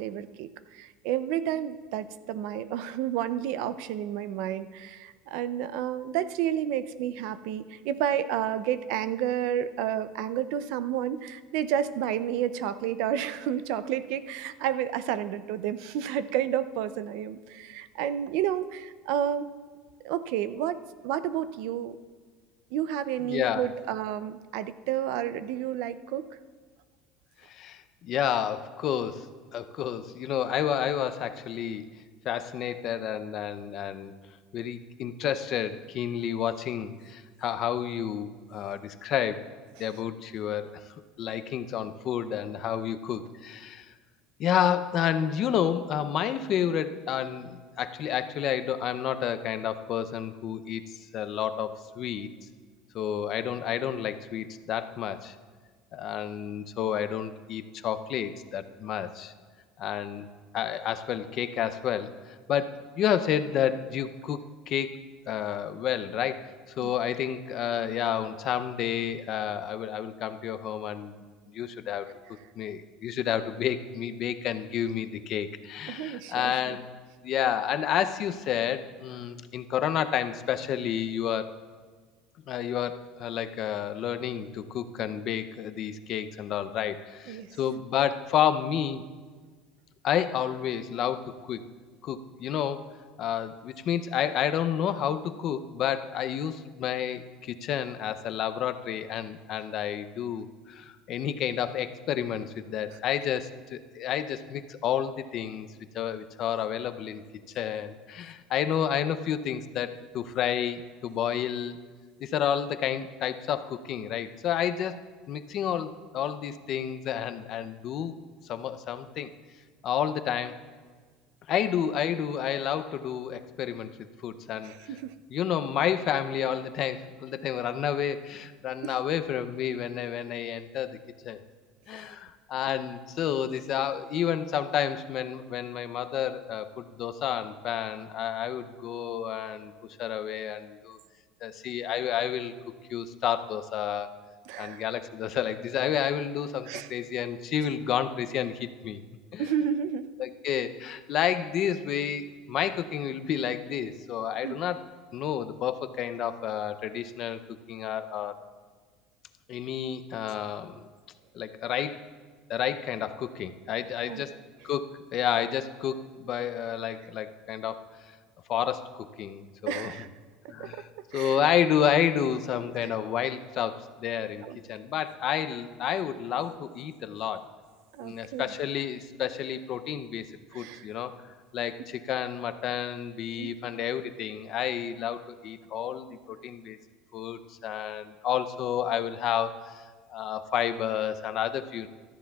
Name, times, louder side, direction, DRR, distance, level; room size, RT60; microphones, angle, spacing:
voice 1, 0.0-19.6 20.0-22.0 22.7-26.3 66.8-66.9 75.9-76.8 87.3-87.5 124.6-125.1 128.8-129.0 131.9-132.0 144.5-144.9 146.7-146.9 149.4-150.1 154.4-154.6 164.1-164.2 169.7-170.1 170.6-170.8 171.1-171.4 174.4-174.6 177.9-178.5 180.5-180.9 183.4-183.5, right 10 dB, 75° right, 14 dB, 0.4 m, -31 dB
voice 2, 23.2-23.7 27.4-31.8 32.2-34.1 34.5-39.4 39.8-43.9 44.4-52.3 52.9-55.4 55.9-59.3 59.8-60.3 60.5-64.4 64.7-65.0 65.3-71.2 71.5-72.1 72.6-76.9 77.2-81.6 82.5-89.0 90.0-91.6 92.0-92.9 93.2-105.7 105.9-107.2 107.5-111.8 112.2-115.0 115.3-118.1 118.5-119.3 119.8-120.6 121.5-123.9 124.2-124.7 125.3-131.0 131.2-131.4 131.9-139.7 140.0-141.0 141.4-142.5 142.9-144.2 144.6-149.0 149.3-149.5 150.2-154.8 155.1-157.4 157.7-158.4 159.5-160.9 161.3-162.0 162.5-164.4 164.6-168.2 168.5-169.9 170.5-177.5 178.0-180.3 180.5-181.1 181.5-186.8 187.1-189.8 190.1-191.9, left 9 dB, 45° left, 10 dB, 0.5 m, -30 dB
17.0 x 13.0 x 2.3 m, 1.5 s
cardioid pair, 145°, 0 cm